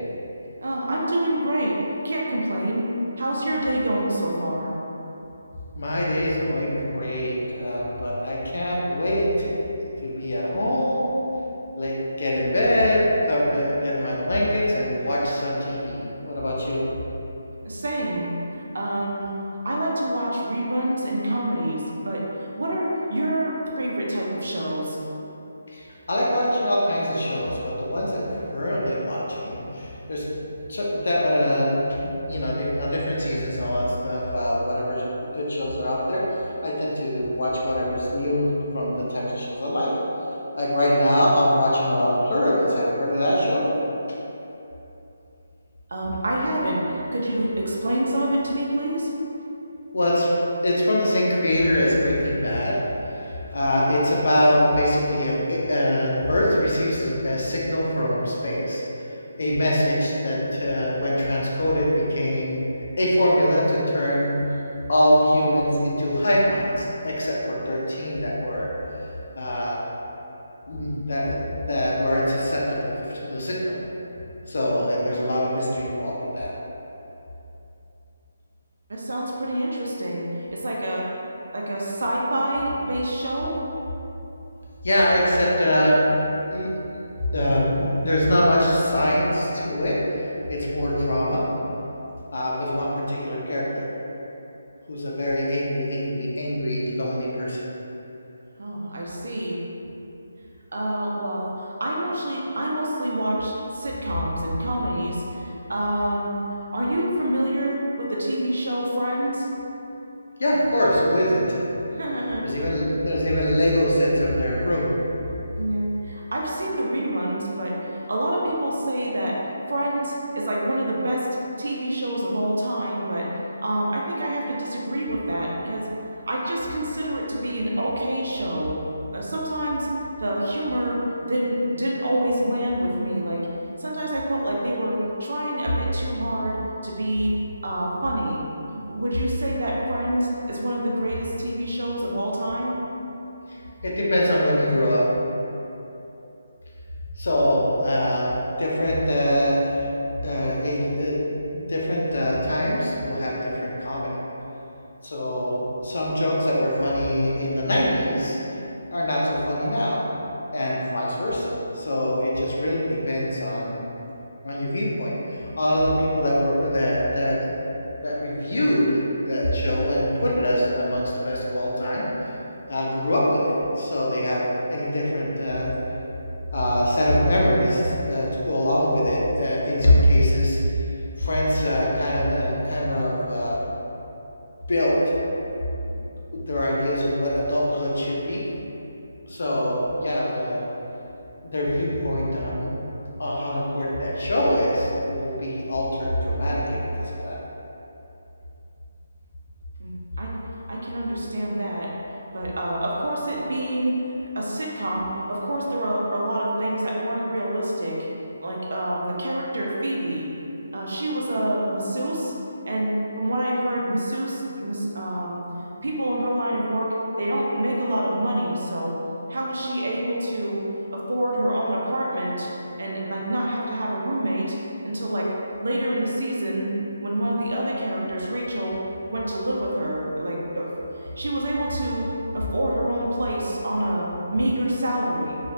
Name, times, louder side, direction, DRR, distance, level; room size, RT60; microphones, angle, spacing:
voice 1, 0.6-1.8 2.0-2.9 3.2-4.7 17.6-18.3 18.5-19.3 19.6-25.0 45.9-49.1 78.9-81.1 81.5-83.6 98.6-99.6 100.7-106.4 106.7-109.5 112.0-112.9 115.6-119.4 119.7-121.3 121.6-125.8 126.3-128.8 129.1-129.9 130.2-131.0 131.3-133.5 133.8-136.6 136.8-137.3 137.6-138.4 138.7-142.8 199.8-200.4 200.7-201.9 202.3-203.9 204.4-208.0 208.4-210.2 210.7-212.3 212.6-215.4 215.8-219.0 219.3-220.6 220.9-222.5 222.8-224.6 224.8-225.3 225.6-226.7 227.0-228.8 229.1-230.7 231.0-232.1 232.3-235.4, right 1 dB, 75° right, -4 dB, 0.6 m, -26 dB
voice 2, 5.8-11.1 11.8-16.8 25.7-30.2 30.7-32.0 32.3-36.2 36.6-39.9 40.6-43.6 49.9-50.3 50.6-52.8 53.2-58.8 59.4-62.6 63.0-64.4 64.9-68.7 69.4-69.8 70.7-73.7 74.5-76.5 84.8-86.1 86.5-87.0 87.3-90.0 90.5-91.4 92.3-93.9 94.9-97.6 110.4-111.6 112.4-114.9 143.5-143.6 143.8-145.0 147.2-148.3 148.6-149.8 150.2-151.2 151.5-154.1 155.0-158.4 158.9-160.0 160.5-163.8 164.4-167.5 168.0-172.3 172.7-174.4 174.7-175.7 176.5-180.6 181.2-183.6 184.7-185.1 185.8-186.0 186.3-188.5 189.3-190.6 191.4-192.7 193.2-197.4, equal, 65° left, -5 dB, 0.6 m, -23 dB
3.1 x 2.4 x 2.7 m, 2.9 s
hypercardioid pair, 165°, 0 cm